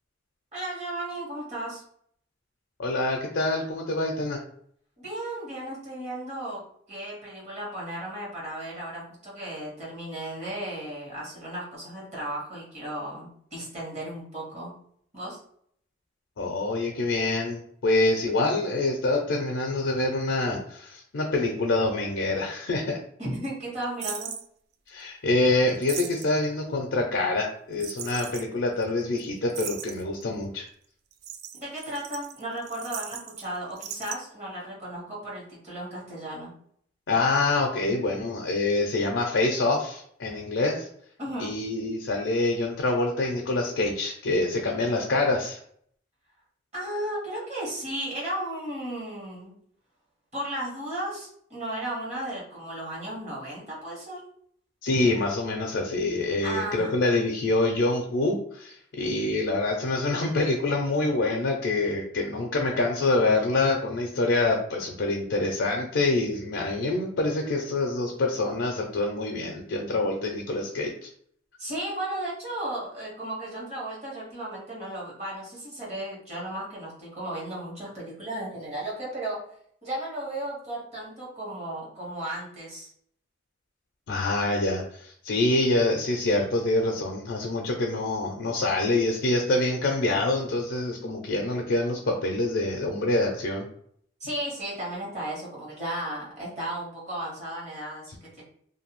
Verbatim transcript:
Hola Giovanni, ¿cómo estás? Hola, ¿qué tal? ¿Cómo te va, Itana? Bien, bien, estoy viendo qué película ponerme para ver ahora justo que terminé de hacer unas cosas del trabajo y quiero distender un poco. ¿Vos? Oye, qué bien. Pues igual eh, estaba terminando de ver una, una película dominguera. ¿Qué estabas mirando? Eh, fíjate que estaba viendo Contra Cara. Es una película tal vez viejita, pero que me gusta mucho. ¿De qué trata? No recuerdo haberla escuchado, o quizás no la reconozco por el título en castellano. Ah, ok, bueno, eh, se llama Face Off en inglés Ujú. y sale John Travolta y Nicolas Cage, que se cambian las caras. Ah, creo que sí, era un... Por las dudas, no era una de como los años noventa, ¿puede ser? Sí, más o menos así. Eh, creo que Ah. la dirigió John Woo y la verdad se me hace una película muy buena que, que nunca me canso de verla, con una historia pues súper interesante y me- a mí me parece que estas dos personas actúan muy bien, John Travolta y Nicolas Cage. Sí, bueno, de hecho, eh, como que John Travolta yo últimamente no lo... Va, no sé si seré yo nomás que no estoy como viendo muchas películas en general o qué, pero ya no lo veo actuar tanto como, como antes. Ah, ya. Sí, ya, sí es cierto, tienes razón. Hace mucho que no, no sale y es que ya está bien cambiado, entonces como que ya no le quedan los papeles de, de hombre de acción. Sí, sí, también está eso, como que ya está un poco avanzado en edad, así que tiene...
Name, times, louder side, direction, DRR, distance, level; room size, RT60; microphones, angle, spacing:
voice 1, 0.5-1.8 5.0-6.6 6.9-14.7 15.1-15.4 23.2-24.3 31.5-36.5 41.2-41.5 46.7-49.5 50.3-54.2 56.4-56.9 71.6-79.4 79.8-82.9 94.2-98.4, right 1 dB, 35° right, -5 dB, 1.3 m, -35 dB
voice 2, 2.8-4.4 16.4-23.0 24.9-30.7 37.1-40.9 41.4-45.6 54.8-71.1 84.1-93.7, left 2 dB, 65° left, 1 dB, 0.5 m, -26 dB
sound 1, 24.0-24.4 25.7-26.4 27.8-28.5 28.8-28.9 29.2-29.3 29.5-30.2 31.1-33.5 33.7-34.2, right 8 dB, 60° right, 0.3 m, -37 dB
2.6 x 2.2 x 3.0 m, 0.65 s
head